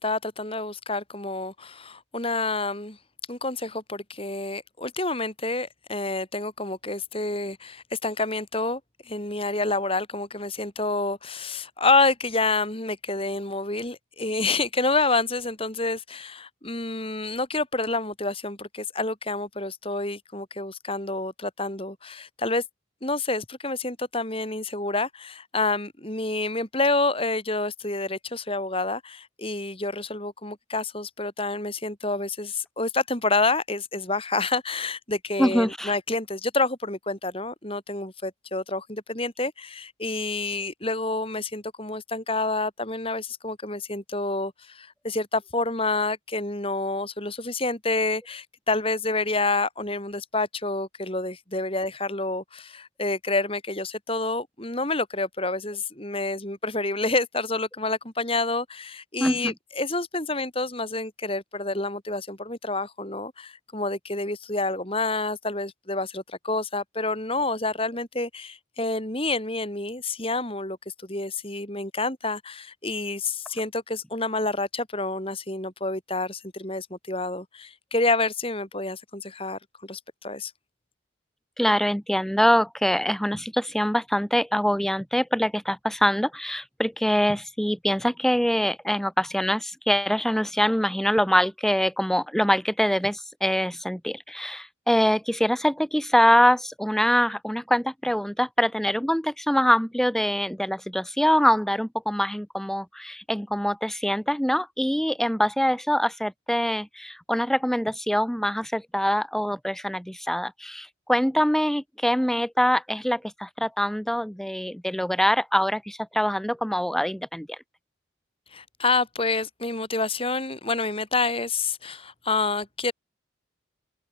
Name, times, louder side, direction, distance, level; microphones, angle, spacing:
voice 1, 0.0-3.0 3.3-8.8 9.1-22.6 23.0-70.8 71.0-80.5 118.5-122.9, left 3 dB, 30° left, 5.0 m, -28 dB
voice 2, 35.4-35.9 59.2-59.5 81.6-117.6, equal, ahead, 1.0 m, -24 dB
head